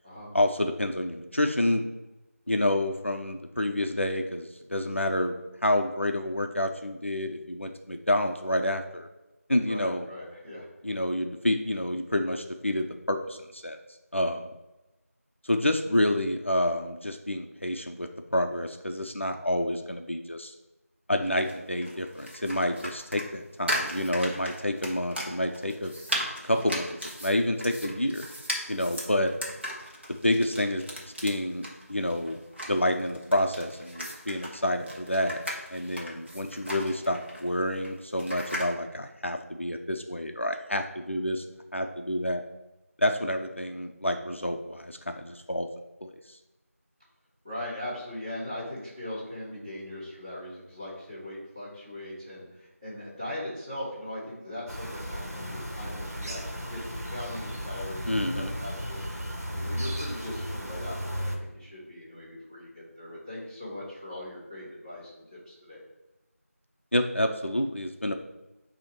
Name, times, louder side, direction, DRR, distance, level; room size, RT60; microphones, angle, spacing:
voice 1, 0.3-1.8 2.5-5.3 5.6-9.1 9.5-10.0 10.8-13.8 14.1-14.5 15.4-20.5 21.1-25.9 26.4-28.3 28.7-29.3 30.1-31.6 31.9-32.4 32.7-35.4 35.7-41.4 41.7-42.4 43.0-45.7 46.0-46.1 58.1-58.5 66.9-68.1, left 1 dB, 55° left, 5 dB, 0.5 m, -28 dB
voice 2, 9.7-10.6 26.5-26.7 47.4-59.1 59.5-65.8, left 1 dB, 25° right, -10 dB, 2.2 m, -40 dB
sound 1, 21.2-38.7, equal, 45° right, 1.3 m, -38 dB
sound 2, 54.7-61.4, equal, 75° right, 1.5 m, -35 dB
8.5 x 2.8 x 4.3 m, 1.0 s
figure-of-eight pair, 175°, 8 cm